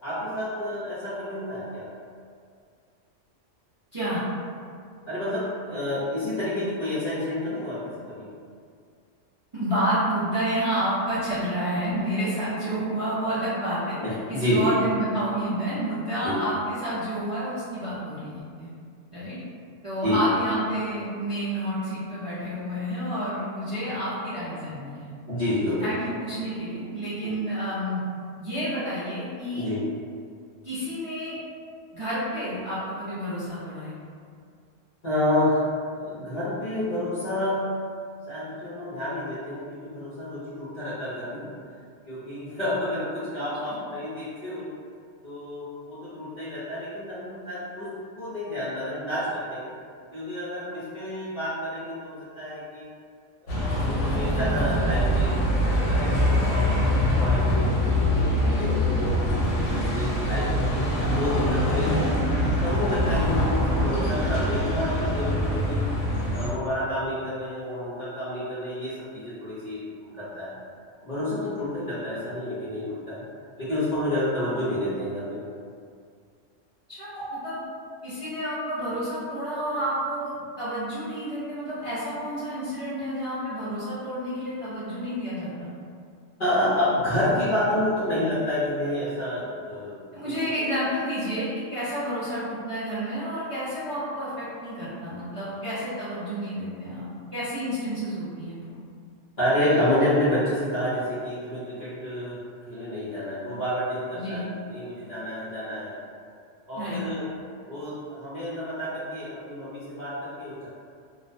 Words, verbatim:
आपके साथ ऐसा कभी होता है क्या? क्या? अरे मतलब अ, इसी तरीके की कोई ऐसा इंसिडेंट तो नहीं हुआ आपके साथ कभी? बात मुद्दा यहाँ आपका चल रहा है, मेरे साथ जो हुआ वो अलग बात है। किसी जी, और जी। दिन बताऊँगी मैं, मुद्दा जी, आपके साथ जो हुआ है उसकी बात हो रही है, राइट? तो जी। आप यहाँ पे मेन हॉट सीट पे बैठे हुए हैं और मुझे आपकी राय जाननी है। जी, जी, तो बिल्कुल। थैंक यू पूछने के लिए। लेकिन अम, ये बताइए कि जी। किसी ने घर पे आपका कभी भरोसा तोड़ा है? अ, घर पे भरोसा शायद उतने हम लोग ध्यान नहीं देते हैं क्योंकि भरोसा रोज़ ही टूटता रहता है घर में। क्योंकि अब अगर कुछ काम आप नहीं देखते हो, तो वो तो टूटता ही रहता है। लेकिन हम शायद उसको नहीं ध्यान नज़रअंदाज करते हैं, क्योंकि अगर हम इसमें बात करेंगे तो हो सकता है कि अ, वो हमें ज़्यादा टाइम दे और हमारे लिए चीज़ें टाइम वो अगर करेगा, तब हो सकता है कि हम उसको भरोसा कर दें या ज़रूरी नहीं कि अ, वो हमारा काम नहीं कर रहे हैं, हम उनका काम नहीं कर रहे हैं, ये सब चीज़ें थोड़ी-सी करता है। भरोसा तो टूटता ही रहता है, ऐसा नहीं है कि नहीं टूटता है, लेकिन उसको हम लोग ज़्यादा तवज्जो नहीं देते हैं घर में। अच्छा, मतलब किसी ने आपका भरोसा तोड़ा और आप लोग तवज्जो नहीं देते, मतलब ऐसा कौन-सा इंसिडेंट है जहाँ पे भरोसा तोड़ने के लिए तवज्जो नहीं दिया जाता? अ, अब घर की बातों में तो नहीं लगता है कि हमें ऐसा अ, मुझे एक एग्ज़ाम्पल दीजिए कि कैसा भरोसा टूटता है घर में और कैसे वो आपको अफ़ेक्ट नहीं करता? मतलब कैसे तवज्जो नहीं देते आप? कैसी इंस्टेंसेस होती हैं वो? अरे अ, मैंने अपने बच्चे से कहा जैसे कि तुम्हें क्रिकेट खेलने नहीं जाना है, तो वो बार-बार ज़िद करता जी, है कि नहीं मुझे जाना है, जाना है। और राइट। फिर वो हमें ना बता कर के अपनी मम्मी से बात करके वो च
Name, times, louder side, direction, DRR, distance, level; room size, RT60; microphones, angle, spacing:
voice 1, 0.0-1.9 5.1-8.3 14.0-14.7 16.2-16.3 20.0-20.2 25.3-25.9 27.2-27.4 29.6-29.8 35.0-37.6 38.3-41.5 42.1-44.7 45.2-49.7 50.1-52.9 53.4-56.8 57.1-60.7 61.1-62.2 62.6-65.8 66.3-70.6 71.0-73.2 73.6-75.4 77.1-77.3 86.4-90.0 90.4-90.6 99.4-102.4 102.7-106.0 106.7-107.2 107.7-110.7, left 1 dB, 45° left, -12 dB, 0.7 m, -29 dB
voice 2, 9.5-14.0 14.3-18.7 19.1-19.4 19.8-25.1 25.8-28.0 28.4-29.7 30.6-31.4 31.9-33.9 43.6-43.8 61.7-61.9 76.9-77.1 77.4-77.6 78.0-85.7 90.1-98.8 104.2-104.5 106.8-107.0, equal, 50° right, -13 dB, 0.4 m, -30 dB
Bus, 53.5-66.5, equal, 70° left, 0.9 m, -24 dB
2.4 x 2.1 x 2.5 m, 2.2 s
omnidirectional pair, 1.3 m